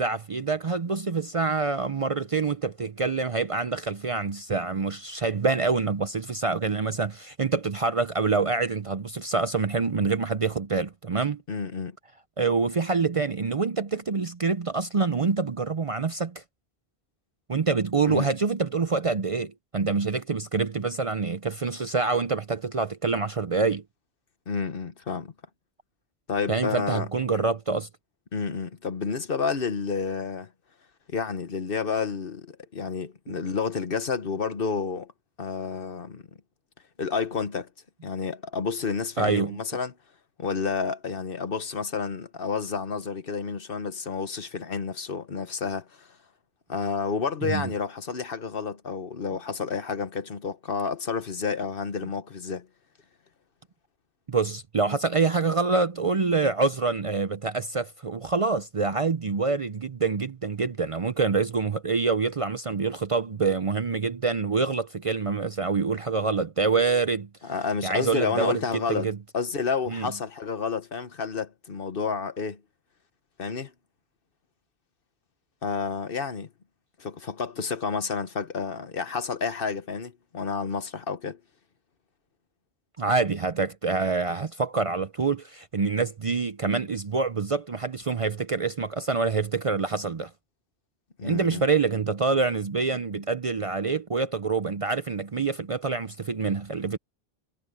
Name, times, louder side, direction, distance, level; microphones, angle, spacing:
voice 1, 0.0-11.4 12.4-16.4 17.5-23.8 26.5-27.9 39.2-39.6 47.4-47.7 54.3-67.3 67.8-69.2 69.9-70.1 83.0-90.3 91.2-97.0, right 4 dB, 40° right, 0.6 m, -26 dB
voice 2, 11.5-12.0 18.1-18.3 24.5-25.3 26.3-27.1 28.3-30.5 31.1-35.1 35.4-36.2 37.0-37.7 38.0-39.9 40.4-46.1 46.7-52.7 67.4-69.1 69.3-72.6 73.4-73.7 75.6-76.5 77.0-81.4 91.2-91.7, left 5 dB, 65° left, 1.4 m, -30 dB
omnidirectional pair, 1.0 m